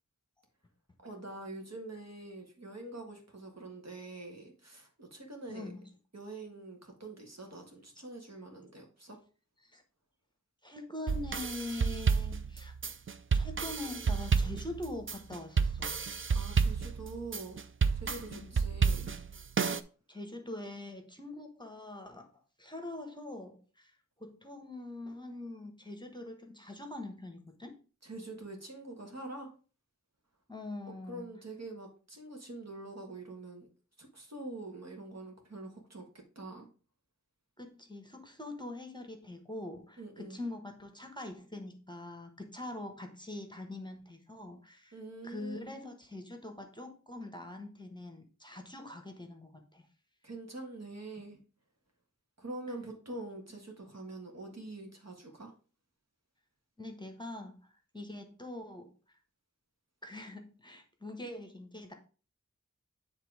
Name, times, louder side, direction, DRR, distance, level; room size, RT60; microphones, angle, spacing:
voice 1, 1.0-5.7 6.1-9.2 16.3-17.6 17.9-19.1 28.0-29.5 31.1-33.7 34.0-36.1 36.4-36.7 40.0-40.4 44.9-45.7 50.2-51.4 52.4-55.5, right 2 dB, 60° right, 2 dB, 1.9 m, -45 dB
voice 2, 5.5-5.9 9.6-9.8 10.6-12.8 13.3-16.0 18.2-18.6 20.1-22.3 22.6-23.9 24.2-27.8 30.5-31.2 37.6-45.0 45.2-49.9 56.8-58.9 60.0-61.9, left 2 dB, 15° left, 4 dB, 1.2 m, -43 dB
sound 1, 11.1-19.8, right 5 dB, 45° right, 0.5 m, -30 dB
7.6 x 3.5 x 4.8 m, 0.37 s
wide cardioid pair, 50°, 30 cm